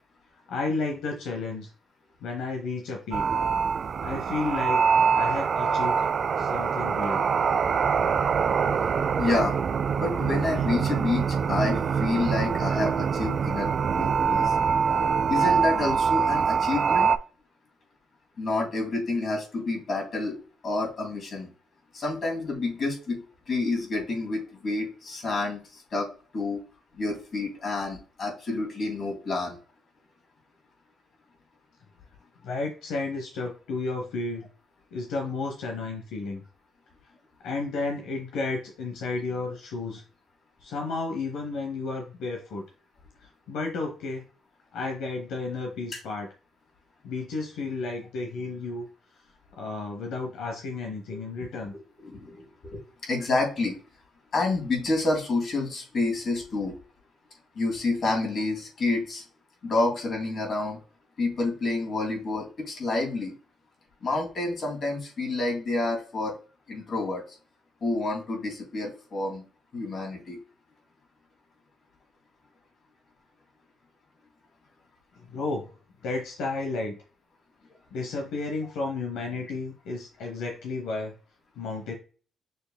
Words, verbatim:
I like the challenge. When I reach a peak, I feel like I have achieved something real. Yeah, but when I reach a beach, I feel like I have achieved inner peace. Isn't that also an achievement? Not everything has to be battle or a mission. Sometimes the biggest victory is getting with weight sand stuck to your feet and absolutely no plan. White sand stuck to your feet is the most annoying feeling. And then it gets inside your shoes, somehow, even when you are barefoot. But okay, I get the inner peace part. Beaches feel like they heal you uh, without asking anything in return. Exactly. And beaches are social spaces too. You see families, kids, dogs running around, people playing volleyball. It's lively. Mountains sometimes feel like they are for introverts who want to disappear from humanity. Bro, that's the highlight. Disappearing from humanity is exactly why mountains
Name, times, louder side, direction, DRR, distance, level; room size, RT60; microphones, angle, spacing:
voice 1, 0.5-1.7 2.2-3.3 4.0-4.8 5.1-6.0 6.4-7.3 32.4-34.5 34.9-36.4 37.4-40.0 40.6-42.6 43.5-44.2 44.7-46.3 47.0-48.8 49.5-51.7 75.2-75.7 76.0-77.0 77.9-81.1 81.6-81.9, left 3 dB, 85° left, 2 dB, 0.8 m, -32 dB
sound 1, 3.1-17.2, right 6 dB, 50° right, 0.3 m, -24 dB
voice 2, 9.2-9.6 10.0-14.6 15.3-17.1 18.4-20.3 20.6-21.5 21.9-26.1 26.3-26.6 26.9-29.6 45.9-46.0 51.7-52.4 53.1-53.8 54.3-56.7 57.5-59.2 59.6-60.8 61.2-63.3 64.0-66.4 66.7-67.4 67.8-69.4 69.7-70.4, left 2 dB, 50° left, 1 dB, 2.3 m, -29 dB
6.6 x 3.4 x 2.2 m, 0.38 s
cardioid pair, 90°, 0 cm